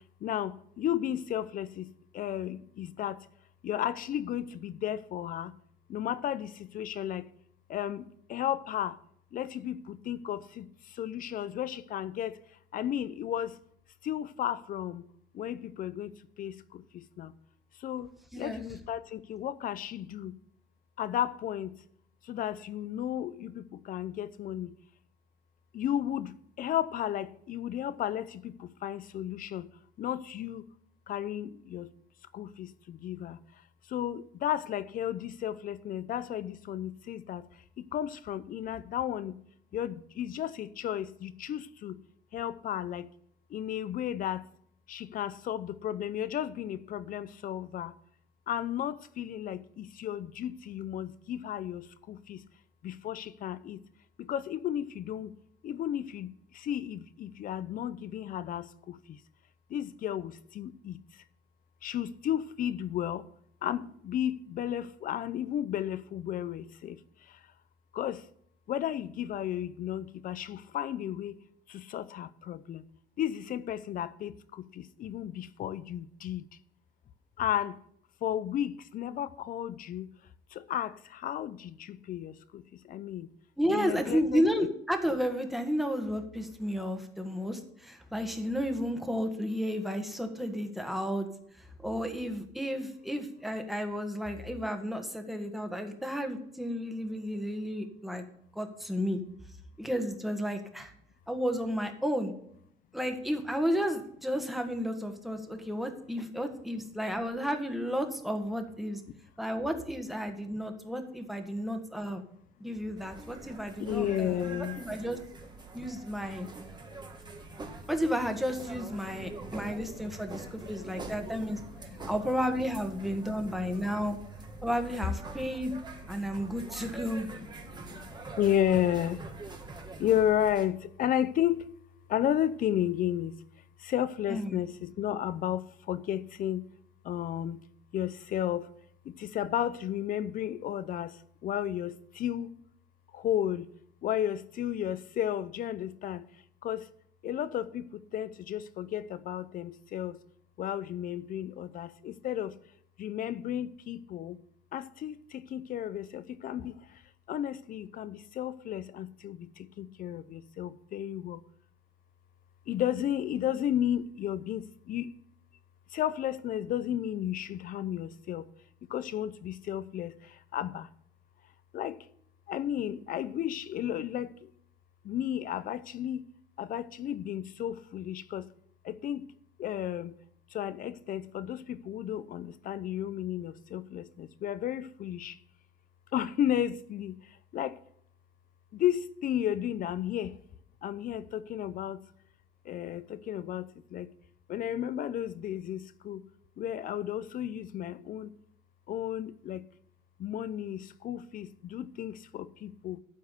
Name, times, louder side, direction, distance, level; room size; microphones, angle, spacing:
voice 1, 0.2-1.9 2.1-3.2 3.6-5.5 5.9-7.2 7.7-8.0 8.3-8.9 9.3-10.7 11.0-12.3 12.7-13.5 14.1-15.0 15.4-16.1 16.4-16.5 17.2-17.3 17.8-18.1 18.4-20.3 21.0-21.7 22.3-24.7 25.7-26.3 26.6-28.5 28.8-29.7 30.0-30.6 31.1-31.9 32.3-33.4 33.9-37.4 37.9-39.4 39.7-42.0 42.3-43.1 43.5-44.4 44.9-47.9 48.5-52.4 52.8-53.8 54.3-55.3 55.6-56.3 56.7-58.6 59.7-61.0 61.8-63.2 63.6-67.0 68.0-68.2 68.7-71.4 71.7-72.8 73.2-74.3 75.0-76.4 77.4-77.7 78.2-80.1 80.7-80.9 81.2-81.6 81.9-82.3 82.9-83.3 83.7-84.7 113.9-114.8 128.4-129.2 130.0-131.6 132.1-133.3 133.9-135.6 135.9-136.6 137.1-137.6 137.9-138.6 139.2-141.1 141.4-142.5 143.2-143.7 144.0-146.2 146.6-146.8 147.2-147.8 148.1-150.1 150.6-152.5 153.0-154.4 154.7-155.1 155.5-156.7 157.3-159.4 159.8-161.4 162.7-165.1 165.9-168.4 168.9-170.1 170.5-170.9 171.7-172.0 172.5-174.3 175.1-176.2 176.6-178.4 178.9-179.2 179.6-180.1 180.5-185.3 186.1-187.1 187.5-187.7 188.8-190.3 190.8-192.0 192.7-193.6 193.9-194.1 194.5-196.2 196.6-198.3 198.9-199.6 200.2-203.0, left 11 dB, 55° left, 0.6 m, -33 dB
voice 2, 18.3-18.6 83.6-91.3 91.6-98.2 98.5-99.2 99.8-100.9 101.3-102.3 102.9-109.0 109.4-112.2 112.6-115.2 115.7-116.5 117.9-121.6 122.1-124.2 124.6-125.7 126.1-127.3 134.3-134.6, equal, ahead, 1.5 m, -32 dB
sound 1, 113.0-130.6, right 3 dB, 25° right, 1.4 m, -45 dB
12.0 x 4.6 x 7.1 m
cardioid pair, 110°, 17 cm